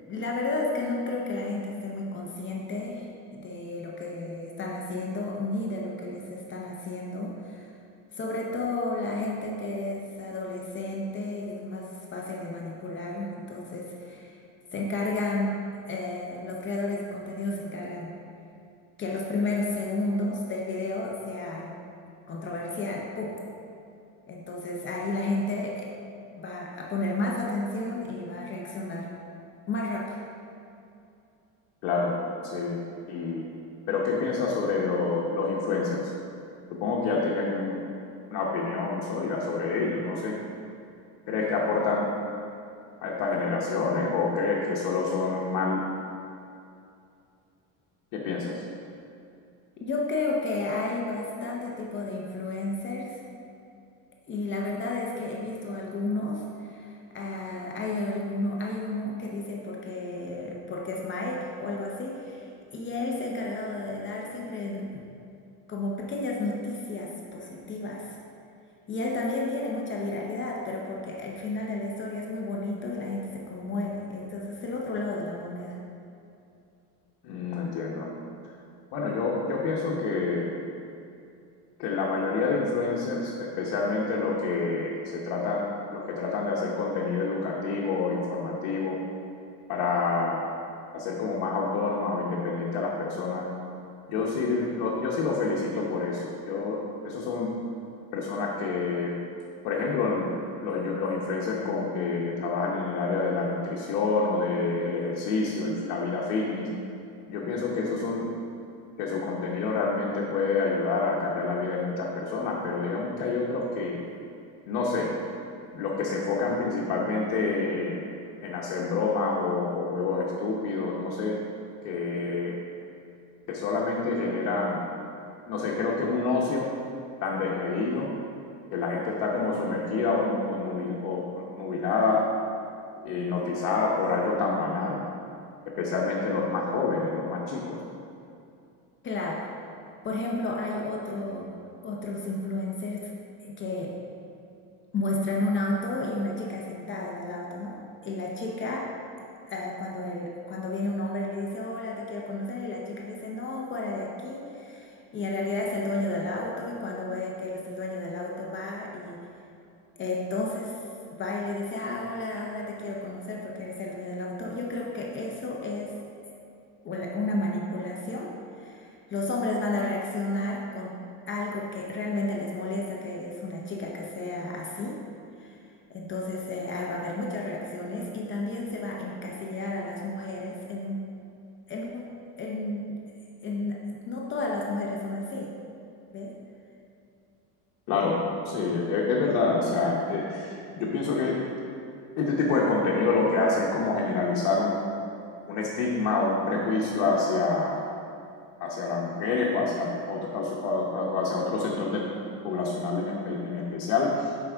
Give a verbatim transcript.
La verdad es que no creo que la gente esté muy consciente de lo que están haciendo ni de lo que les están haciendo. Sobre todo la gente que es adolescente es más fácil de manipular, entonces se encargan, eh, los creadores de contenido se encargan que los primeros segundos del video sea controversial. ¡Pum! Entonces ahí la gente va a poner más atención y va a reaccionar más rápido. Claro, sí. Y, pero ¿qué piensas sobre lo- los influencers? Supongo que ya tienen una opinión sólida sobre ellos, no sé. ¿Crees que aportan a estas generaciones o crees que solo son mal? ¿Qué piensas? Yo creo que hay bastante tipo de influencers y la verdad es que he visto algunos, ah, hay alguno, hay uno que dice porque, porque es Mike o algo así, y él se ha encargado de dar siempre como pequeñas noticias positivas. Y él también tiene mucha viralidad, pero porque al final de la historia es muy bonito y la gente se conmueve. Entonces es el otro lado de la moneda. Mm, entiendo. Bueno, yo, yo pienso que, que la mayoría de influencers, especialmente los que se tratan, los que tratan de hacer contenido educativo o informativo para hacer como más autónoma o independiente a las personas, yo sí, lo, yo sí los felicito por eso. Yo, esos son personas que, por ejemplo, los, los influencers con, que trabajan en el área de la nutrición o del ejercicio, en la vida fitness, yo pienso que esos son que su contenido realmente puede ayudar a cambiar la vida de muchas personas, pero digamos que hay otros que, no sé, los que se enfocan principalmente en hacer bromas o, o juegos estúpidos, no sé, que, que solamente generan, no sé, creo que es un ocio tan desmedido que la gente está como sumergida o, o, o nubilada y hipnotizada por algo tan banal, especialmente los más jóvenes, los más chicos. Claro, por ejemplo, hay otro, otros influencers que muestran un auto y una chica sentada en el auto, ¿no? Y la chica, eh, cuando, el- cuando viene un hombre le dice, hola, te quiero conocer, y la chica dice, no, fuera de aquí. Y en realidad es el dueño del auto, y cuando ve que es el dueño del auto va y entonces va y le dice, ah, hola, hola, te quiero conocer porque eres el dueño del auto. Yo creo que eso es una una manipulación. Los hombres van a reaccionar con algo que realmente les molesta, que es una chica que sea así. Entonces eh, ah, va a haber muchas reacciones y también se va a encasillar a las mujeres en, en- en- en- no todas las mujeres son así, ¿ves? Claro, sí, es, es verdad. O sea, eh, yo pienso que este tipo de contenido lo que hace es como generalizar un, un estigma o un prejuicio hacia, hacia las mujeres o hacia, otro- o hacia otro sector de- poblacional en, en especial.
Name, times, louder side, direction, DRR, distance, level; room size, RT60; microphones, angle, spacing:
voice 1, 0.0-7.7 8.1-14.4 14.7-15.6 15.9-18.1 19.0-21.8 22.3-23.4 24.3-25.9 26.4-29.1 29.7-30.2 49.8-53.2 54.3-65.0 65.7-68.2 68.9-75.8 139.0-139.5 140.0-141.6 141.8-143.1 143.4-143.9 144.9-148.9 149.5-159.2 160.0-160.8 161.1-165.9 166.8-170.9 171.3-175.0 175.4-175.6 175.9-181.0 181.7-182.1 182.4-183.0 183.4-185.5 186.1-186.4, left 2 dB, 30° left, -1 dB, 0.7 m, -32 dB
voice 2, 31.8-32.2 32.4-32.8 33.1-33.4 33.9-36.1 36.8-37.8 38.3-40.4 41.3-42.1 43.0-45.8 48.1-48.6 77.2-78.1 78.9-80.5 81.8-85.6 85.9-89.0 89.7-90.4 90.9-93.5 94.1-96.8 97.0-97.5 98.1-99.2 99.6-100.3 100.6-106.7 107.3-108.3 109.0-114.0 114.7-115.1 115.7-118.1 118.4-121.4 121.8-122.5 123.5-124.8 125.5-126.7 127.2-128.1 128.7-132.3 133.0-135.0 135.8-137.8 187.9-188.2 188.4-191.4 192.1-194.8 195.5-197.8 198.6-202.1 202.4-204.3, left 4 dB, 85° left, -3 dB, 0.9 m, -27 dB
7.1 x 5.4 x 3.5 m, 2.6 s
cardioid pair, 150°, 38 cm